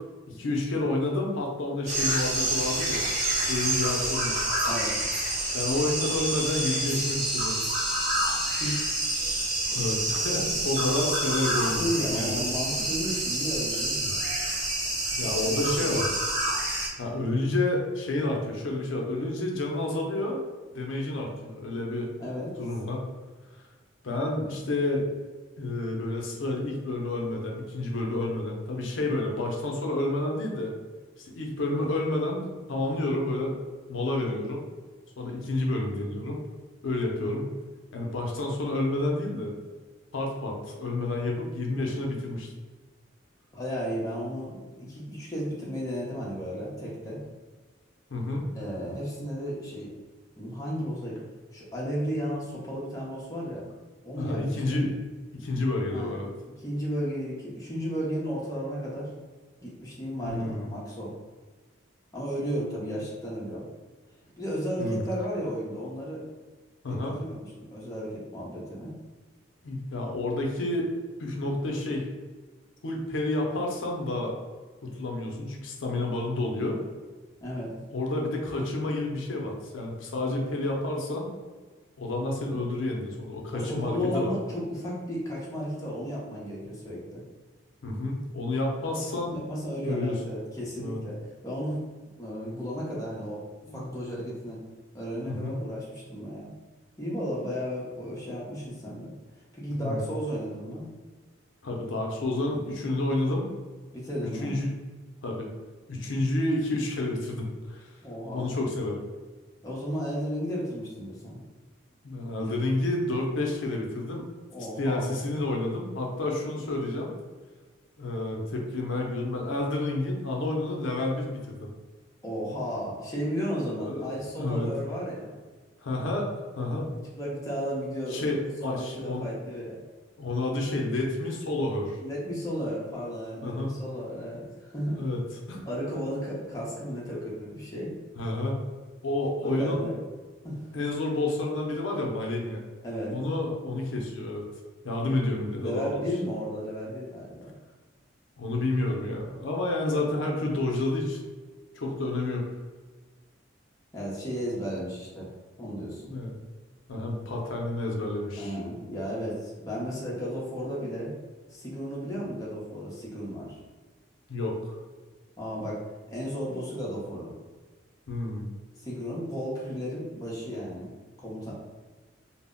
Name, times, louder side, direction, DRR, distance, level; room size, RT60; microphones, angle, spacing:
voice 1, 0.3-3.1 3.5-4.4 5.5-7.6 9.7-12.3 15.1-16.2 17.0-20.4 20.7-22.1 22.6-23.0 24.0-25.0 25.6-30.7 31.2-33.6 33.9-34.6 35.2-36.4 36.8-37.5 37.9-39.5 40.1-42.5 48.1-48.4 54.2-55.0 55.3-56.3 60.2-60.7 64.8-65.0 66.8-67.1 69.6-70.9 71.2-72.0 72.8-74.3 74.8-76.8 77.9-81.3 82.0-84.3 87.8-89.4 89.8-90.2 90.8-91.0 93.6-93.8 95.3-95.6 99.8-100.0 101.6-103.5 104.4-104.8 105.2-105.5 105.9-107.9 108.3-109.0 112.0-114.3 114.8-117.1 118.0-121.7 123.8-124.7 125.8-126.3 126.6-126.9 128.1-129.2 130.2-132.0 133.4-133.7 135.0-135.2 135.5-135.6 137.1-137.3 138.2-138.6 139.0-139.8 140.7-142.6 143.1-144.5 144.8-146.0 148.4-151.2 151.7-152.4 156.1-156.3 156.9-158.6 164.3-164.8 168.1-168.5, left 2 dB, 85° left, 0 dB, 0.5 m, -29 dB
sound 1, 1.9-16.9, right 1 dB, 40° right, 0.6 m, -28 dB
voice 2, 4.6-4.9 8.5-9.1 11.6-14.2 15.2-15.7 22.2-22.5 43.5-47.2 48.5-49.9 50.4-51.2 51.5-53.7 54.0-54.8 55.9-56.2 56.6-59.1 59.6-61.1 62.1-63.7 64.4-66.2 66.9-68.9 77.4-77.7 83.5-87.2 88.8-88.9 89.2-91.2 91.4-91.8 92.2-93.4 93.7-94.6 94.9-96.5 97.0-100.9 103.9-104.6 108.0-108.5 109.6-111.4 114.5-115.1 122.2-125.4 127.2-129.8 132.0-135.0 135.6-137.9 139.4-140.0 140.4-140.7 142.8-143.2 145.6-147.6 153.9-155.3 155.6-156.1 158.4-161.1 161.5-163.6 165.4-165.8 166.1-167.3 168.8-170.9 171.2-171.5, equal, 20° left, -6 dB, 0.6 m, -34 dB
2.0 x 2.0 x 3.5 m, 1.4 s
head